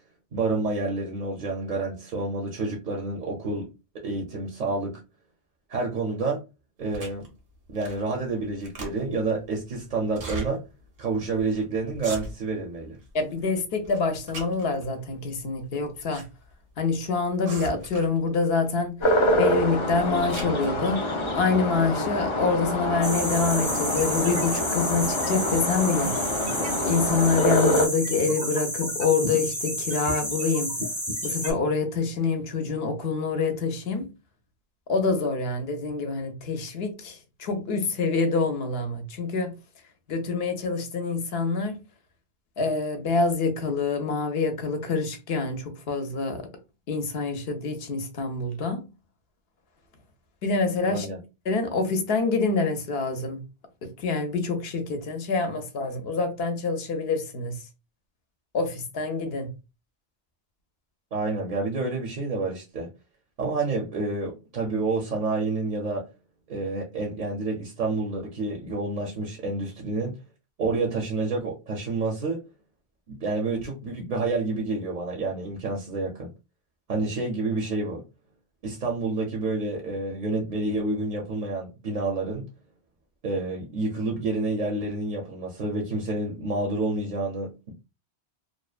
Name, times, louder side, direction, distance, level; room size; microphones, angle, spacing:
voice 1, 0.3-3.7 3.9-5.0 5.7-6.4 6.8-7.3 7.7-10.6 11.0-13.0 50.9-51.2 61.1-62.9 63.4-66.0 66.5-70.1 70.6-72.4 73.1-76.3 76.9-78.0 78.6-82.5 83.2-87.7, right 3 dB, 50° right, 0.6 m, -29 dB
sound 1, 6.9-7.3 7.7-8.1 8.4-9.2 10.1-10.5 11.0-11.1 11.3-11.5 11.9-12.6 13.0-13.5 13.8-14.9 15.7-16.3 16.5-16.6 17.4-18.2 19.1-19.4 19.8-20.7, right 2 dB, 85° right, 1.1 m, -38 dB
voice 2, 13.1-16.2 16.8-19.0 19.3-26.2 26.8-30.7 31.2-34.1 34.9-39.6 40.1-41.8 42.6-46.5 46.9-48.9 50.4-51.1 51.5-53.4 53.8-57.6 58.5-59.5, left 4 dB, 70° left, 0.8 m, -26 dB
sound 2, 19.0-27.9, left 1 dB, 50° left, 0.3 m, -26 dB
sound 3, 23.0-31.5, equal, 10° right, 0.5 m, -30 dB
2.7 x 2.1 x 2.3 m
omnidirectional pair, 1.1 m